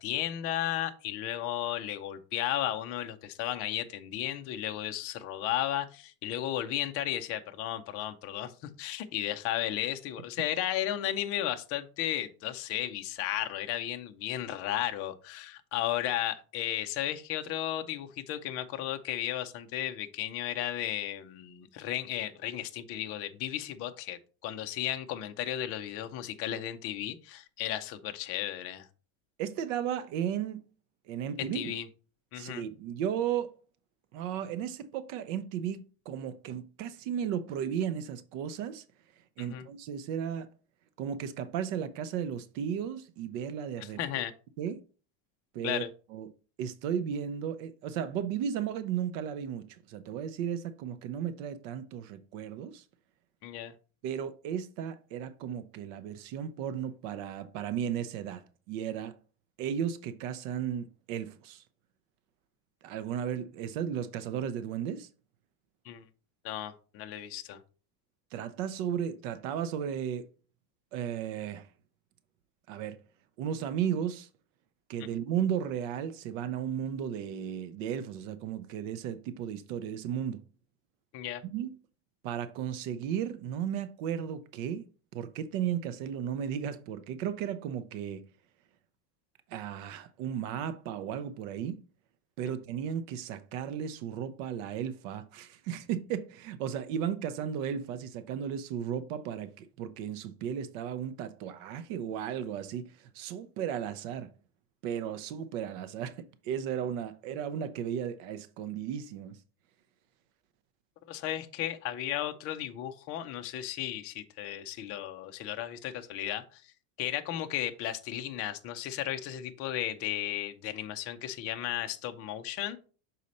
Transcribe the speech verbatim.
tienda y luego le golpeaba a uno de los que estaban ahí atendiendo y luego de eso se robaba y luego volvía a entrar y decía perdón, perdón, perdón y dejaba el esto y, vol- o sea, era, era un anime bastante, no sé, bizarro, era bien, bien raro. Ahora, eh, ¿sabes qué otro dibujito que me acuerdo que había bastante de pequeño era de mm, Ren, eh, Ren y Stimpy, digo, de B B C Butthead, cuando hacían comentarios de los videos musicales de M T V, era súper chévere. Este daba en, en M T V. M T V. Ujú. Sí, yo ah, en esa época M T V como que casi me lo prohibían esas cosas. Ujú. Entonces era como que escaparse a la casa de los tíos y verla de repente. Pero Claro. estoy viendo, eh, o sea, Bob Vivis Amorget nunca la vi mucho. O sea, te voy a decir, esa como que no me trae tantos recuerdos. Ya. Pero esta era como que la versión porno para, para mí en esa edad. Y era ellos que cazan elfos. ¿Alguna vez, esas, los cazadores de duendes? Mm, no, no lo he visto. Trata sobre, trataba sobre, eh, a ver, unos amigos que del Ujú. mundo real se van a un mundo de, de elfos, o sea, como que de ese tipo de historia, de ese mundo. Ya. Y para conseguir, no me acuerdo qué, por qué tenían que hacerlo, no me digas por qué, creo que era como que ah, un mapa o algo por ahí, pero tenían que sacarle su ropa a la elfa. O sea, iban cazando elfas y sacándole su ropa para que, porque en su piel estaba un tatuaje o algo así, súper al azar, pero súper al azar. Esa era una, era una que veía a escondidísimas. Pero ¿sabes qué? Había otro dibujo, no sé si, si, te, si, lo, si lo habrás visto de casualidad, que era como que de plastilinas. No sé si habrás visto ese tipo de, de, de animación que se llama stop motion.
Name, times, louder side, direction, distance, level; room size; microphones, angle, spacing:
voice 1, 0.0-28.9 31.4-31.9 32.3-32.6 39.4-39.7 43.8-44.3 45.6-45.9 53.4-53.7 65.9-66.1 66.4-67.6 75.0-75.1 81.1-81.4 111.1-116.6 117.0-122.8, left 12 dB, 35° left, 0.5 m, -34 dB
voice 2, 29.4-30.6 31.1-31.7 32.4-33.5 34.1-38.8 39.4-40.5 41.0-44.0 44.6-44.8 45.5-45.8 46.1-46.3 46.6-52.8 54.0-59.2 59.6-61.6 62.8-65.1 68.3-70.2 70.9-71.7 72.7-73.0 73.4-74.3 74.9-80.4 81.4-81.7 82.2-84.9 85.1-88.2 89.5-91.8 92.4-104.3 104.8-109.4, right 9 dB, 60° right, 0.7 m, -35 dB
6.4 x 4.2 x 4.1 m
cardioid pair, 165°, 43 cm